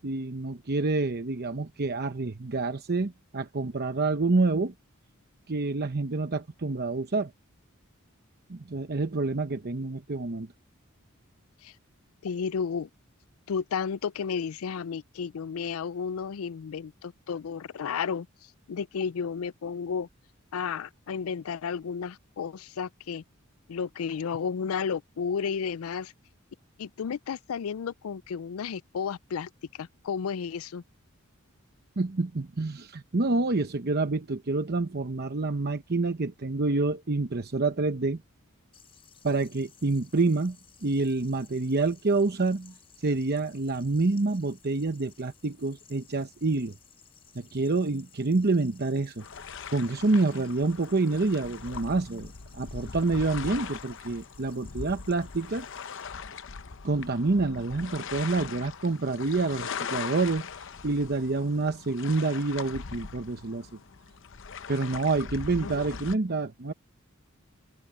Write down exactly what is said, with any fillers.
y no quiere, digamos que arriesgarse a comprar algo nuevo que la gente no está acostumbrada a usar. Entonces, es el problema que tengo en este momento. Pero tú tanto que me dices a mí que yo me hago unos inventos todos raros, de que yo me pongo a, a inventar algunas cosas que lo que yo hago es una locura y demás. Y, y tú me estás saliendo con que unas escobas plásticas, ¿cómo es eso? No, y eso que no has visto, quiero transformar la máquina que tengo yo, impresora tres D, para que imprima y el material que va a usar sería las mismas botellas de plásticos hechas hilo. O sea, quiero, y quiero implementar eso. Con eso me ahorraría un poco de dinero y además eh, aporto al medio ambiente porque las botellas plásticas contaminan, las dejan por todos lados. Yo las compraría a los recicladores y les daría una segunda vida útil, por decirlo así. Pero no, hay que inventar, hay que inventar. ¿No?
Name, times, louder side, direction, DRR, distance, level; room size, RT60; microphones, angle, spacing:
voice 1, 0.0-4.7 5.5-7.3 8.5-10.5 32.0-38.2 39.2-40.6 40.8-42.7 43.0-46.7 47.3-49.2 49.7-55.7 56.8-60.5 60.8-63.7 64.7-66.7, right 3 dB, 50° right, 0.9 m, -27 dB
voice 2, 12.2-12.9 13.5-18.3 18.7-20.1 20.5-23.2 23.7-26.1 26.8-30.8 65.6-65.8, left 6 dB, 85° left, 0.4 m, -32 dB
sound 1, 38.7-56.0, left 7 dB, 30° left, 5.2 m, -58 dB
sound 2, 49.2-66.2, left 6 dB, 65° left, 0.8 m, -40 dB
open air
head